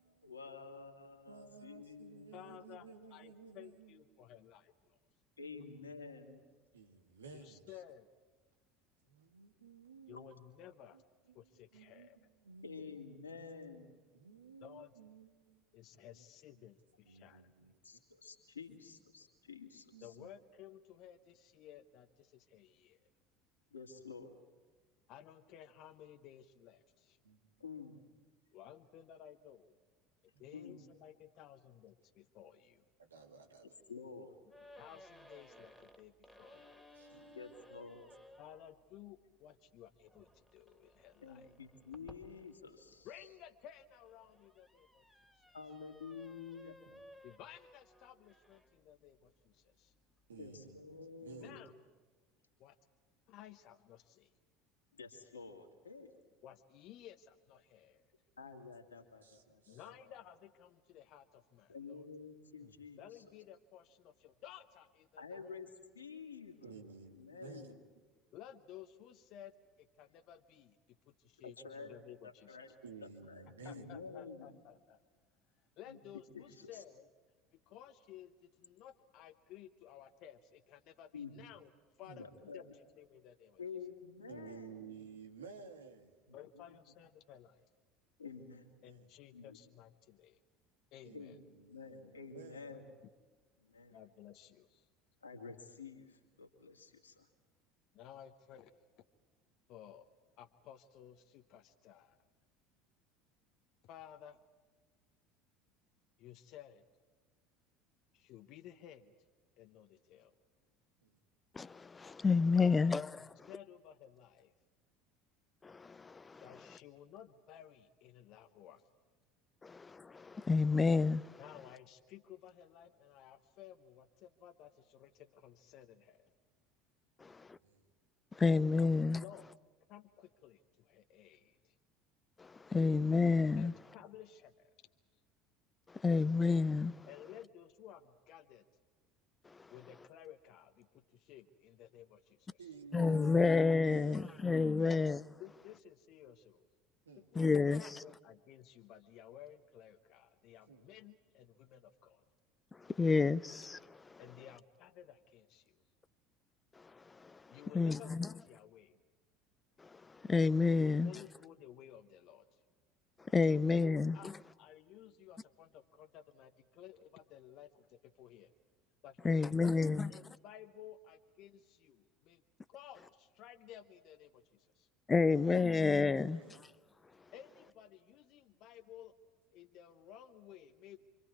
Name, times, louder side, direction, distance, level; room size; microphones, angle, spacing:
voice 1, 0.2-2.4 5.4-6.4 12.6-13.9 17.8-20.1 23.7-24.3 27.6-28.0 30.5-30.8 33.6-34.3 37.3-38.1 41.2-43.3 45.5-46.7 50.4-51.6 54.9-56.1 58.4-60.1 61.7-63.0 65.2-66.7 67.2-67.8 71.4-72.0 72.2-72.7 73.3-74.6 75.9-76.0 76.3-76.8 81.1-81.4 82.2-82.7 83.6-84.9 86.3-86.8 88.2-88.8 89.3-89.6 91.1-91.4 91.7-92.8 93.6-94.0 95.2-97.3, left 5 dB, 85° left, 2.4 m, -50 dB
voice 2, 1.3-4.0 5.6-5.9 6.7-7.8 9.0-10.3 10.9-11.0 11.3-12.9 14.1-16.3 16.6-16.7 17.0-18.0 19.9-20.3 27.2-27.5 30.3-30.5 33.0-33.8 36.9-37.4 46.9-47.0 50.3-50.8 51.2-51.6 59.2-59.8 62.6-62.7 66.6-67.8 72.8-73.9 82.0-82.3 84.3-86.2 88.8-89.1 91.0-92.9 111.0-111.2 127.3-127.9 134.0-134.1 142.6-144.5 147.1-147.3 150.7-150.9 175.3-175.8 176.2-176.8, right 5 dB, 80° right, 2.1 m, -55 dB
voice 3, 2.3-5.0 7.3-8.1 10.1-11.0 11.3-12.2 14.6-14.9 15.7-17.4 20.0-23.1 25.1-27.2 28.5-29.8 30.4-32.8 34.7-36.8 38.4-41.5 43.0-45.0 45.3-45.4 47.2-49.9 51.4-51.7 52.6-52.8 53.3-54.3 56.4-58.0 59.7-62.0 63.0-65.4 68.3-70.8 71.1-72.6 73.6-75.0 75.8-77.1 77.5-81.7 82.0-83.6 86.3-87.6 88.8-90.4 90.9-91.4 93.9-94.9 97.9-98.8 99.7-100.1 100.4-102.2 103.8-104.4 106.2-106.8 108.1-109.1 109.6-110.4 112.5-114.5 116.4-118.8 121.4-126.3 128.8-129.5 129.9-131.8 133.6-134.7 137.1-138.7 139.7-142.6 145.4-146.7 147.3-152.2 154.2-155.8 157.5-159.0 160.7-162.6 163.8-168.5 169.0-172.4 172.7-174.9 177.3-179.1 179.5-181.1, left 10 dB, 55° left, 1.0 m, -55 dB
sound 1, 34.5-38.6 40.1-43.2 43.9-48.8, left 1 dB, 5° left, 2.6 m, -60 dB
voice 4, 111.5-113.1 115.6-116.4 119.6-121.4 127.2-127.6 128.4-129.2 132.4-133.7 136.0-137.0 142.9-145.2 147.4-147.9 152.9-153.8 157.2-157.4 157.7-158.3 159.8-159.9 160.3-161.1 163.3-164.2 169.2-170.1 175.1-176.4, left 4 dB, 20° left, 0.6 m, -30 dB
28.5 x 25.0 x 4.8 m
figure-of-eight pair, 70°, 0 cm